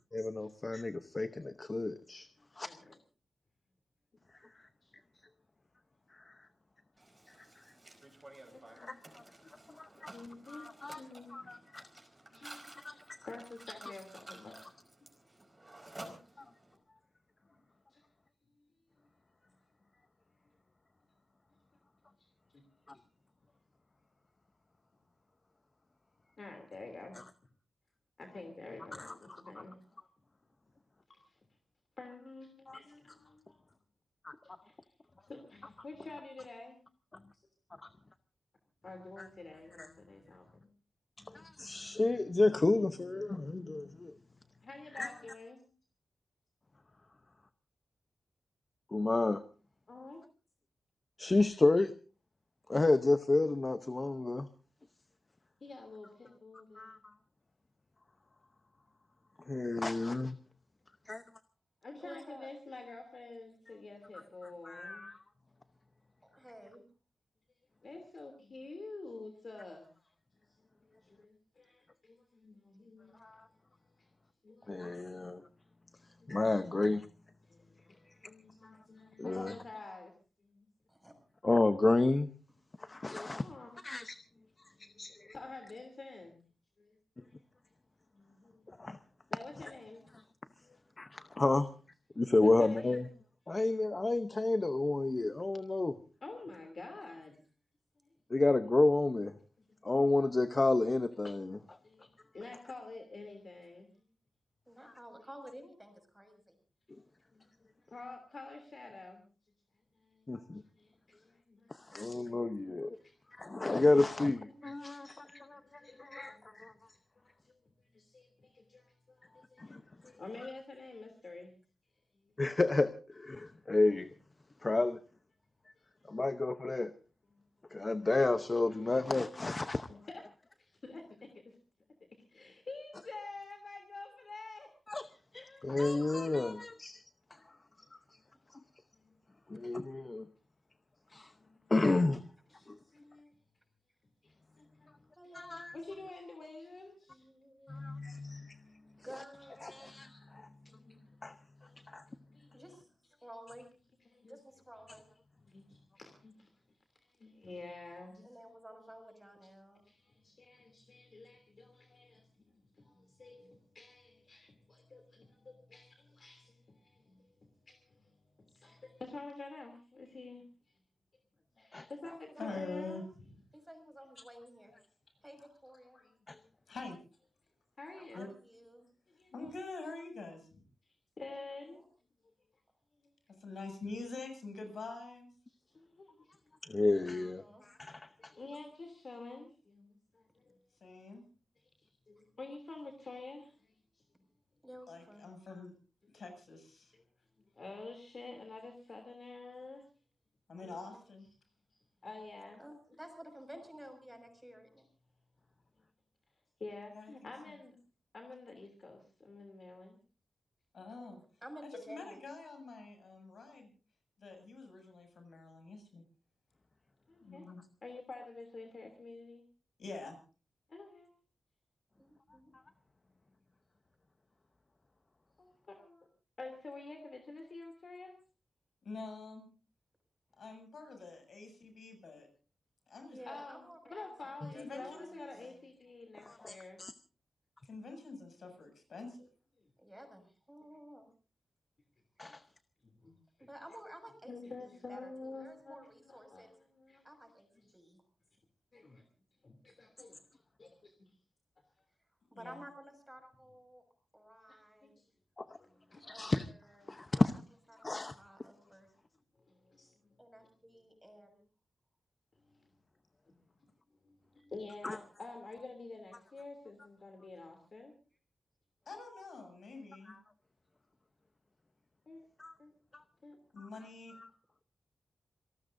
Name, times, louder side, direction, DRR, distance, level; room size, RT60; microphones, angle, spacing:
voice 1, 0.1-2.3 2.6-2.7 4.6-4.7 6.1-6.4 7.4-7.6 8.8-9.2 9.8-10.1 10.5-11.0 11.3-11.9 12.7-13.2 16.4-16.5 29.0-29.1 32.7-32.8 34.2-34.4 37.8-37.9 39.2-39.3 39.8-39.9 41.6-44.1 44.9-45.1 48.9-49.4 51.2-51.9 52.7-54.5 56.7-57.1 59.5-60.4 61.1-61.2 64.6-65.1 73.2-73.5 74.7-75.5 76.3-77.1 79.2-79.5 81.4-82.3 82.8-83.4 83.8-84.1 84.8-85.3 88.7-89.0 91.0-91.7 92.2-93.0 93.5-96.0 98.3-99.3 99.8-101.8 110.3-110.6 111.7-113.0 113.4-116.7 119.6-119.8 122.4-124.1 124.6-125.0 126.0-126.9 127.7-129.9 134.9-135.0 135.3-137.0 137.3-137.4 138.1-138.2 138.5-138.6 139.5-140.3 141.1-141.3 141.7-142.2 142.7-142.8 145.3-145.7 147.7-148.6 149.6-150.5 151.2-151.4 151.9-152.0 171.7-171.9 176.3-176.4 186.6-188.3 236.3-236.9 242.2-242.4 255.4-255.5 256.0-256.5 256.9-257.3 257.8-258.1 264.8-265.0 270.1-270.2 272.4-272.5 272.9-273.0 273.6-273.7 274.1-274.3, left 2 dB, 30° left, 10 dB, 0.8 m, -31 dB
voice 2, 2.4-3.0 4.8-4.9 8.5-9.1 9.4-11.6 12.3-14.6 16.0-16.5 17.9-18.0 19.5-19.6 22.2-22.3 22.5-22.6 26.4-27.2 28.2-29.8 31.1-31.4 32.0-33.5 34.4-34.9 35.3-36.8 37.3-37.4 38.8-40.7 44.6-45.6 49.9-50.2 55.6-56.9 61.8-65.1 67.8-69.9 70.4-73.2 73.9-74.1 74.4-75.4 75.9-76.6 77.5-80.7 82.8-83.0 83.4-83.7 84.0-84.1 84.7-85.0 85.3-86.4 86.8-87.4 88.1-88.6 89.3-90.2 90.6-90.8 92.4-93.1 93.5-93.6 96.2-97.4 98.0-98.1 99.7-100.1 101.8-104.0 107.3-107.5 107.9-109.2 109.9-110.3 110.7-112.4 113.0-113.1 115.5-116.0 116.5-116.8 117.1-121.5 122.1-122.3 125.8-126.2 127.3-127.4 129.9-130.2 130.6-131.6 132.3-134.7 135.4-136.4 137.8-137.9 138.9-139.2 141.1-141.7 142.5-143.3 144.2-144.9 145.2-145.4 145.7-147.3 147.7-147.9 150.4-151.0 151.6-151.8 152.3-152.7 153.2-153.3 154.1-154.4 155.4-158.5 159.8-162.4 162.7-170.8 171.6-173.1 177.8-178.3 179.1-179.4 180.8-181.8 183.0-183.1 185.5-186.3 188.2-190.6 191.6-194.0 196.9-197.0 197.4-199.8 200.6-200.8 201.7-202.6 206.6-207.8 208.1-210.0 217.1-217.5 217.8-219.4 220.7-221.1 225.4-226.1 226.4-228.1 233.3-236.8 239.6-239.7 242.2-242.4 242.8-243.1 243.4-243.5 244.2-245.8 246.1-247.0 248.7-249.1 249.4-251.1 254.8-255.0 255.5-256.1 256.8-257.1 259.4-260.2 262.3-262.7 264.0-267.9 272.1-272.3 272.6-272.7 273.2-273.4, left 3 dB, 45° left, 4 dB, 3.0 m, -50 dB
Mechanisms, 7.0-16.8, right 2 dB, 20° right, 4.8 m, -54 dB
voice 3, 62.0-62.5 66.2-66.8 80.9-81.1 104.7-106.6 114.4-116.8 135.5-136.0 145.1-146.2 147.1-147.8 148.2-148.4 149.0-150.3 152.5-153.7 154.2-155.1 158.2-159.9 162.1-162.2 172.0-172.6 173.5-174.7 175.2-176.0 178.0-178.9 181.2-181.5 181.7-181.9 186.9-187.6 194.6-195.3 200.9-201.0 202.6-204.9 210.9-211.2 211.4-212.2 222.0-222.5 233.1-235.6 239.8-241.1 243.4-246.5 247.0-248.0 252.3-253.8 254.1-255.0 256.1-256.9 257.7-258.9 260.2-261.4, equal, 5° right, 5 dB, 6.2 m, -54 dB
voice 4, 172.4-173.0 175.4-175.5 175.9-176.0 176.7-177.0 178.1-178.3 179.3-180.6 183.4-185.3 190.8-191.2 194.9-195.7 196.1-196.9 200.5-201.3 206.9-207.3 210.7-211.2 211.7-213.7 214.2-216.0 217.2-217.6 219.8-220.2 228.8-229.5 230.4-232.3 232.9-233.2 234.5-235.3 237.6-239.2 252.3-252.6 268.9-270.2 273.5-274.1, left 3 dB, 70° left, 5 dB, 7.1 m, -46 dB
27.5 x 19.0 x 2.7 m, 0.36 s
wide cardioid pair, 115°, 0 cm